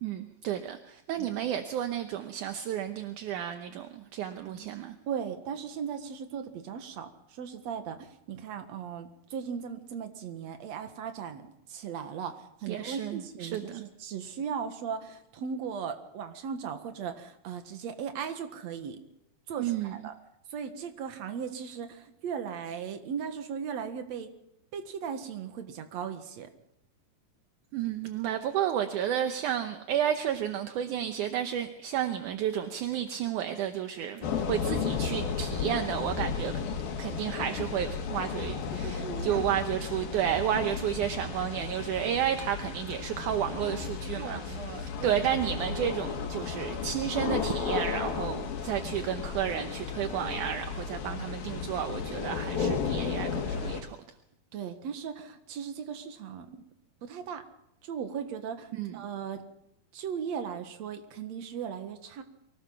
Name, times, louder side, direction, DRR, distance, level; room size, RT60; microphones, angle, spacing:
voice 1, 0.0-4.9 12.7-13.8 19.6-20.1 27.7-36.7 37.0-54.0 58.7-59.1, right 10 dB, 70° right, 7 dB, 2.2 m, -32 dB
voice 2, 5.1-19.0 19.5-20.1 20.5-24.3 24.7-26.5 38.7-39.5 44.1-45.3 54.5-56.6 57.0-57.4 57.8-59.4 59.9-62.2, right 7 dB, 55° right, 7 dB, 2.5 m, -37 dB
sound 1, 34.2-53.8, left 6 dB, 75° left, 3.6 m, -34 dB
24.0 x 19.0 x 5.8 m, 0.81 s
omnidirectional pair, 4.3 m